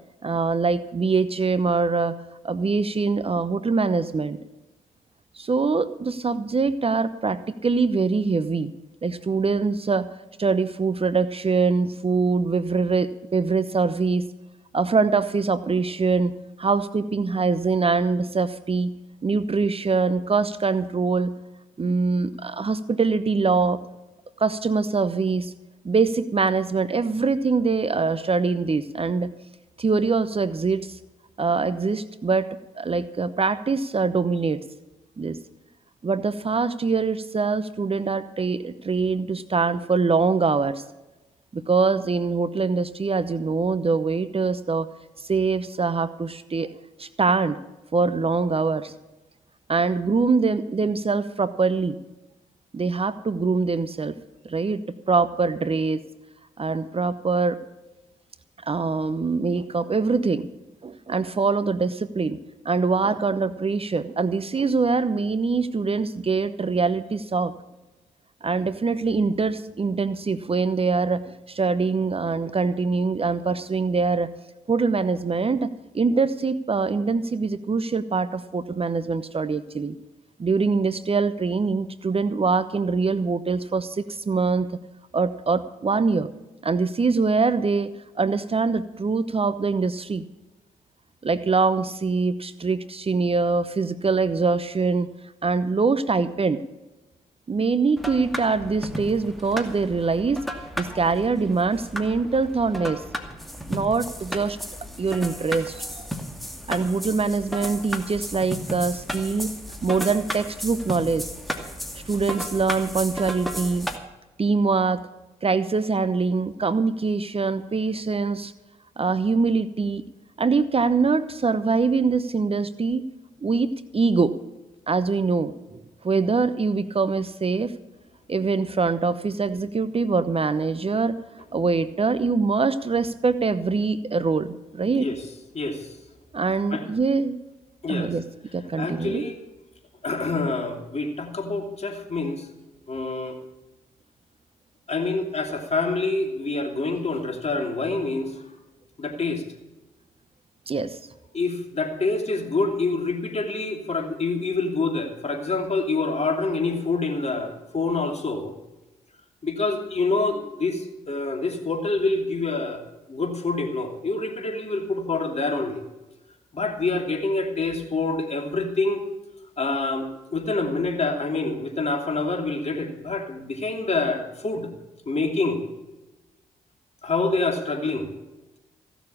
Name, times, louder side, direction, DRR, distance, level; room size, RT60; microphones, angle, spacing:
voice 1, 0.2-2.1 2.4-4.4 5.3-8.7 9.0-10.1 10.4-14.3 14.7-16.3 16.6-18.9 19.2-21.3 21.8-23.8 24.4-25.5 25.8-29.3 29.8-31.0 31.4-34.6 35.2-35.4 36.0-40.8 41.5-44.9 45.2-46.7 47.0-47.6 47.9-48.9 49.7-52.0 52.7-54.2 54.4-56.0 56.6-57.6 58.6-60.5 60.8-62.4 62.6-67.5 68.4-74.3 74.7-80.0 80.4-84.8 85.1-86.3 86.6-90.2 91.2-95.1 95.4-96.6 97.5-100.4 100.8-103.0 103.7-104.6 105.0-106.1 106.7-109.5 109.8-111.3 112.1-113.9 114.4-115.1 115.4-118.5 119.0-120.0 120.4-123.1 123.4-124.4 124.9-127.7 128.3-131.1 131.5-135.1 136.3-137.4 137.9-138.2 138.5-139.2 150.7-151.0, right 4 dB, 35° right, 13 dB, 0.8 m, -23 dB
sound 1, 98.0-114.0, equal, ahead, 2.3 m, -34 dB
voice 2, 135.5-135.9 136.7-136.8 137.8-138.1 138.8-139.4 140.0-142.5 142.9-143.4 144.9-148.4 149.0-149.4 151.3-158.5 159.4-162.8 163.1-165.8 166.5-169.0 169.6-174.7 175.1-175.6 177.0-178.1, left 3 dB, 40° left, 4 dB, 2.8 m, -26 dB
16.0 x 7.1 x 8.5 m, 1.1 s
hypercardioid pair, 40°, 17 cm